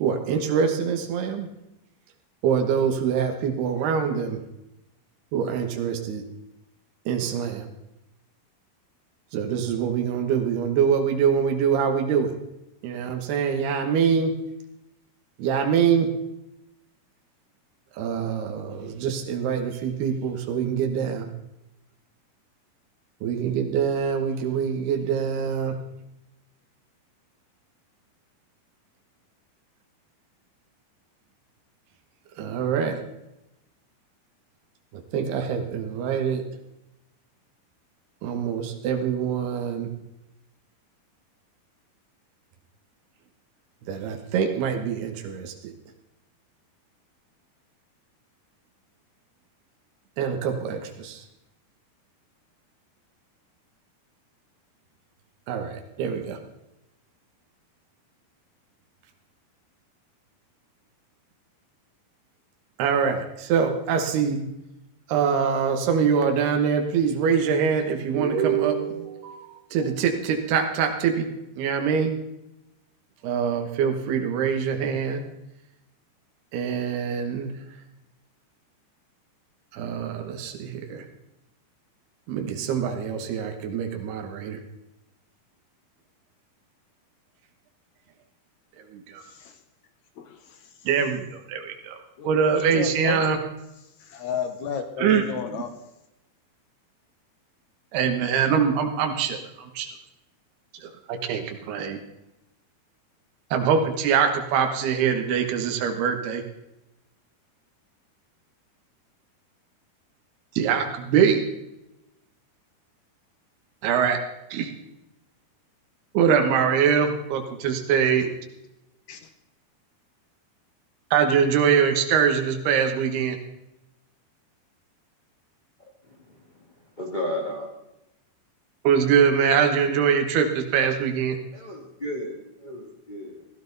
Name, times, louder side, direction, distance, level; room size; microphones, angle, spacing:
voice 1, 0.0-1.5 2.4-4.4 5.3-6.2 7.1-7.7 9.3-12.3 12.8-14.3 15.4-16.1 18.0-21.3 23.2-25.7 32.4-33.0 35.1-36.4 38.2-39.9 43.9-45.7 50.2-51.2 55.5-56.4 62.8-64.4 65.1-69.4 69.7-71.3 71.6-72.2 73.2-75.2 76.5-77.5 79.7-81.0 82.3-84.6 89.1-89.2 90.9-92.0 92.2-93.4 95.0-95.2 97.9-99.9 100.8-102.0 103.5-106.4 110.6-111.4 113.8-114.2 114.5-114.7 116.1-118.3 121.1-123.4 128.8-131.4, right 7 dB, 80° right, 3.4 m, -24 dB
voice 2, 89.2-89.6 90.2-90.9 92.2-93.2 94.0-95.7 119.1-119.3, left 7 dB, 70° left, 1.8 m, -33 dB
voice 3, 126.1-126.6 127.0-127.7 131.5-133.5, left 1 dB, 30° left, 0.9 m, -34 dB
15.5 x 15.0 x 4.0 m
omnidirectional pair, 4.6 m